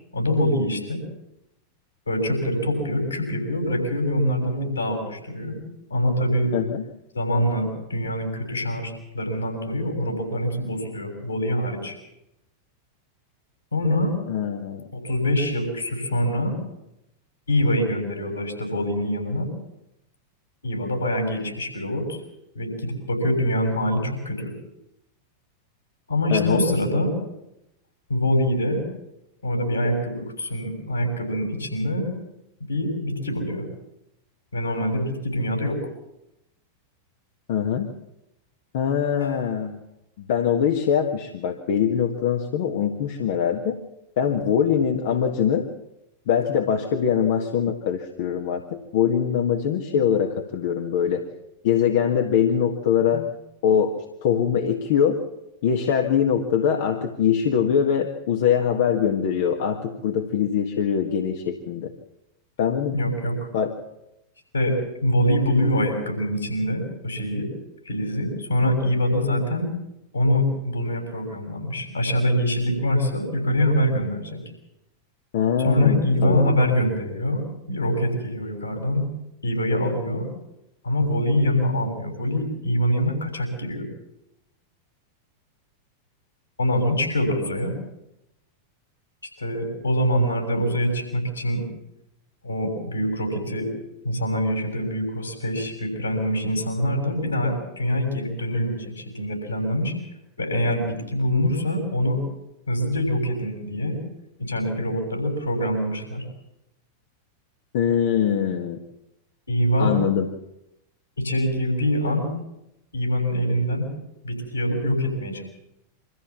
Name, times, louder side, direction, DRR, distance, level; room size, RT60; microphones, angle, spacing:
voice 1, 0.1-1.0 2.1-5.6 5.9-6.5 7.1-12.0 13.7-14.1 14.9-16.5 17.5-19.5 20.6-22.2 22.5-24.5 26.1-27.1 28.1-28.8 29.4-32.1 32.6-33.7 34.5-35.8 39.2-39.4 62.9-63.3 64.5-67.5 67.9-69.7 70.1-74.4 75.6-77.4 77.7-79.1 79.4-80.3 80.8-83.9 86.6-87.7 89.4-91.6 92.4-93.7 94.0-99.9 100.4-102.2 102.7-104.0 104.4-106.2 109.5-110.0 111.2-112.3 112.9-113.9 114.2-115.4, equal, 80° left, 2 dB, 6.7 m, -24 dB
voice 2, 6.5-6.8 14.3-14.8 26.3-26.6 37.5-37.9 38.7-39.8 40.2-43.8 44.2-45.7 46.3-51.3 51.6-53.3 53.6-55.3 55.6-61.9 62.6-63.0 63.5-63.7 75.3-76.6 107.7-108.8 109.8-110.3, left 8 dB, 55° left, 3 dB, 1.6 m, -23 dB
25.0 x 14.5 x 7.4 m, 0.85 s
figure-of-eight pair, 90°, 0 cm